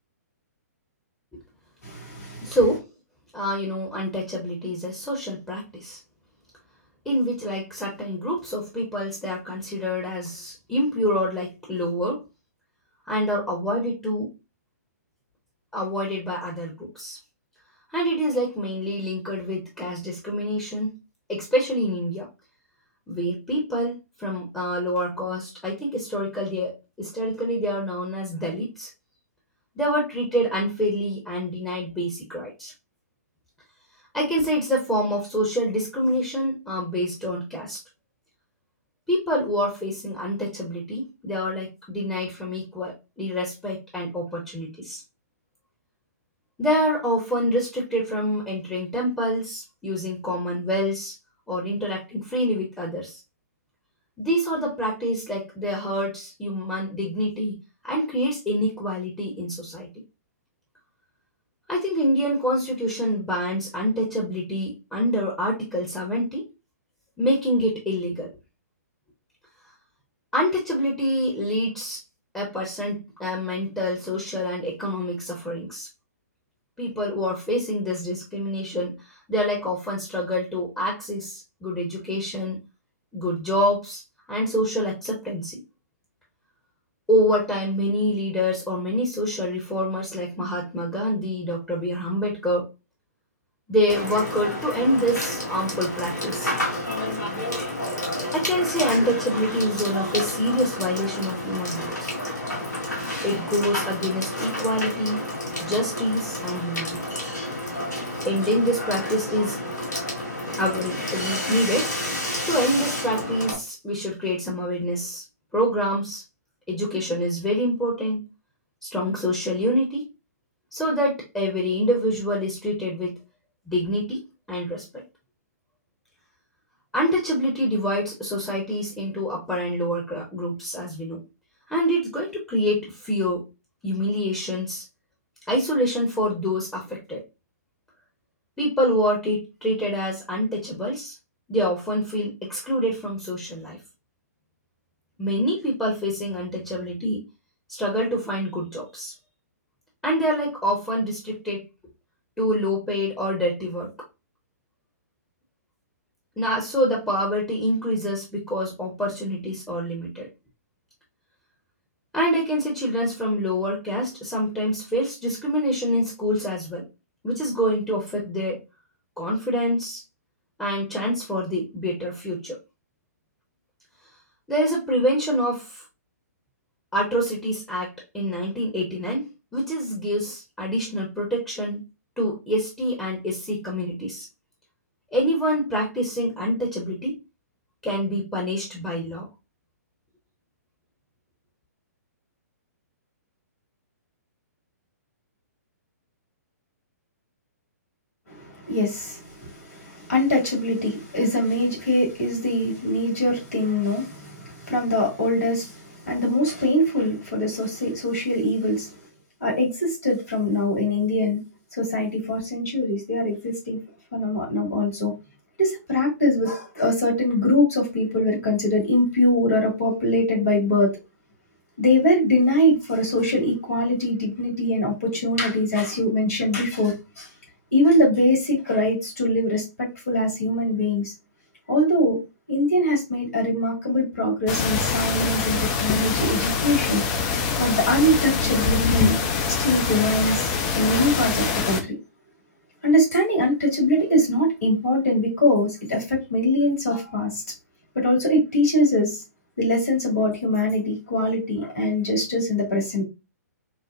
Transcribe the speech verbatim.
So, uh, you know, untouchability is a social practice in which, like, certain groups of peoples they are considered as impure or like lower and are avoided to avoided by other groups. And it is like mainly linked with caste discrimination, especially in India, where people from uh, lower caste, I think historically, historically they are known as Dalits, they were treated unfairly and denied basic rights. I can say it's a form of social discrimination uh, based on caste. People who are facing untouchability, they are like denied from equal respect and opportunities. They are often restricted from entering temples, using common wells, or interacting freely with others. These are the practice like they hurts human dignity and creates inequality in society. I think Indian constitution bans untouchability under Article seventy, making it illegal. Untouchability leads a person uh, mental, social, and economic sufferings. People who are facing this discrimination, they are like often struggle to access good education, good jobs, and social acceptance. Over time, many leaders or many social reformers like Mahatma Gandhi, Doctor B R. Ambedkar, they worked to end this harmful practice. I can say untouchability is one of a serious violation of human rights. It goes against equality, justice, and unity. Ending this practice is our is needed. To end this practice, we should create some awareness programs. Education is very important, strong social unity, so that every individual is treated with dignity and respect. Untouchability divides societies into upper and lower gra- groups, as we know, and it's going to create fear, humiliations, isolation for those affected. People who are t- treated as untouchables, they often feel excluded from social life. Many people facing untouchability struggle to find good jobs, and they are like often restricted to low paid or dirty work. Now, so the poverty increases because opportunities are limited. And I can say children from lower caste sometimes face discrimination in schools as well, which is going to affect their confidence and chance for the better future. There is a Prevention of Atrocities Act in nineteen eighty-nine, which is gives additional protection to S T and S C communities. Anyone practicing untouchability can be punished by law. Yes, untouchability is a major is the major thing, no, from the oldest and the most painful for the soci- social evils are existed from now in Indian society for centuries. They are existing for now, now also. It is a practice with uh, certain groups of people were considered impure or populated by birth. They were denied for a social equality, dignity, and opportunities, as you mentioned before. Even the basic rights to live respectful as human beings. Although India has made a remarkable progress in science and technology education, but the untouchability still remains in many parts of the country. Understanding untouchability is not important because it affects millions of past, but also it teaches us the lessons about humanity, equality, and justice in the present.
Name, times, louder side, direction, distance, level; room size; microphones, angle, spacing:
voice 1, 1.8-2.6 198.7-199.5 200.1-205.7 206.0-208.9 209.4-211.4 211.8-213.8 214.1-215.1 215.6-220.9 221.8-227.3 227.7-229.6 230.1-231.1 231.7-232.2 232.5-237.0 237.6-239.1 239.5-242.0 242.8-247.4 248.0-249.2 249.6-253.0, left 1 dB, 65° left, 2.0 m, -22 dB
voice 2, 2.4-2.8 3.3-6.0 7.0-12.2 13.1-14.3 15.7-17.2 17.9-21.0 21.3-22.3 23.1-28.9 29.8-32.7 34.1-37.8 39.1-45.0 46.6-51.1 51.5-53.2 54.2-57.6 57.8-59.9 61.7-66.5 67.2-68.3 70.3-72.0 72.3-75.9 76.8-79.0 79.3-82.6 83.1-84.0 84.3-85.6 87.1-92.7 93.7-96.5 98.3-102.1 103.2-105.2 105.6-107.0 108.2-109.6 110.6-111.9 112.5-115.2 115.5-116.2 116.7-118.2 118.8-120.1 120.7-123.2 123.7-125.0 126.9-131.2 131.7-133.4 133.8-134.8 135.5-137.2 138.6-141.1 141.5-143.8 145.2-147.2 147.7-149.1 150.0-151.6 152.4-153.9 156.4-160.3 162.1-166.8 167.2-168.6 169.2-170.0 170.6-172.6 174.5-175.8 176.9-179.3 179.5-181.8 182.2-184.2 185.1-187.2 187.8-189.2, equal, 5° left, 0.8 m, -26 dB
Water / Water tap faucet / Sink (filling or washing), 93.9-113.5, left 1 dB, 80° left, 1.3 m, -30 dB
sound 1, 234.5-241.8, left 5 dB, 30° left, 0.5 m, -24 dB
4.7 x 2.1 x 2.5 m
figure-of-eight pair, 120°, 9 cm